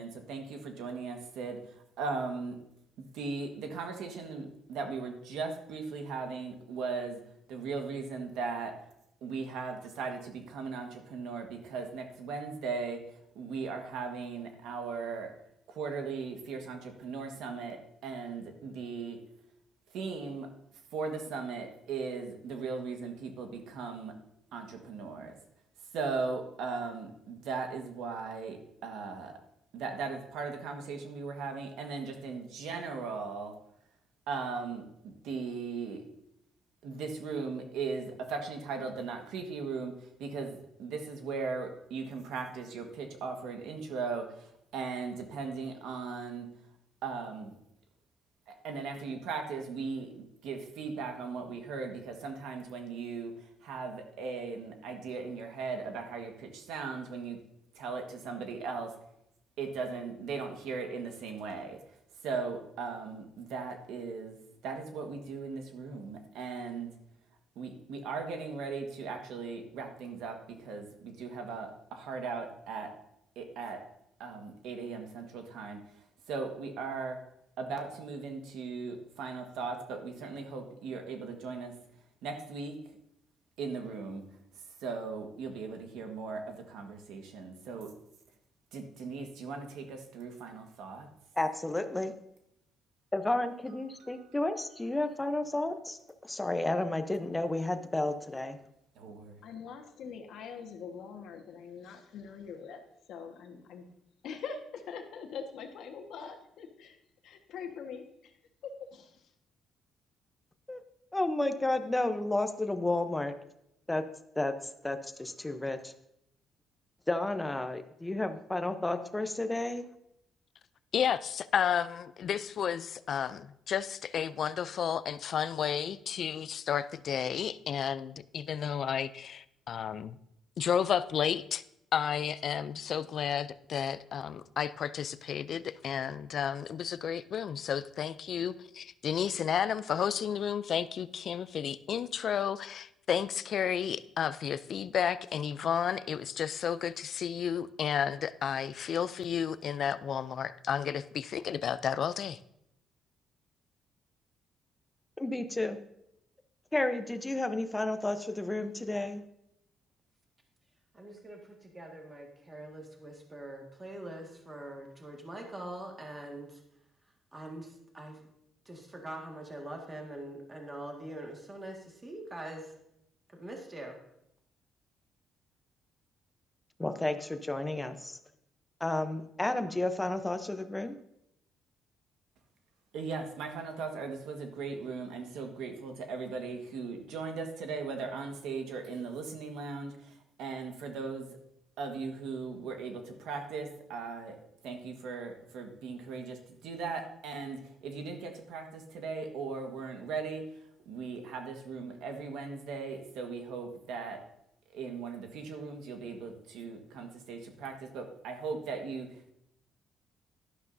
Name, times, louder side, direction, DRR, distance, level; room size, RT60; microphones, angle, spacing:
voice 1, 0.0-2.6 3.0-7.2 7.5-8.8 9.2-13.0 13.3-15.3 15.7-19.2 19.9-20.5 20.9-24.2 24.5-25.3 25.9-29.3 29.7-33.6 34.3-36.0 36.8-46.5 47.0-47.5 48.5-57.4 57.7-59.0 59.6-61.8 62.2-64.4 64.6-66.9 67.5-72.9 73.3-73.8 74.2-75.8 76.3-77.2 77.6-81.8 82.2-82.7 83.6-84.2 84.8-87.9 88.7-91.1 93.9-94.2 98.9-99.4 182.9-191.3 191.8-194.4 194.6-200.4 200.8-204.2 204.7-209.3, right 4 dB, 85° right, 4 dB, 1.5 m, -38 dB
voice 2, 91.4-92.1 93.1-96.0 96.3-98.6 110.7-110.8 111.1-113.3 113.9-114.0 114.4-114.5 114.8-115.9 117.1-119.8 155.2-155.8 156.7-159.2 176.8-178.2 178.8-181.0, left 2 dB, 10° left, 8 dB, 0.8 m, -32 dB
voice 3, 99.4-102.8 103.1-103.9 104.2-107.0 107.2-108.3 108.6-109.2, left 6 dB, 75° left, 4 dB, 1.4 m, -43 dB
voice 4, 120.9-130.2 130.6-131.6 131.9-152.4, left 8 dB, 50° left, 15 dB, 0.4 m, -32 dB
voice 5, 160.9-166.6 167.3-168.2 168.7-172.7 173.3-174.0, right 1 dB, 20° right, 1 dB, 1.8 m, -44 dB
12.0 x 11.5 x 2.7 m, 0.79 s
cardioid pair, 130°, 0 cm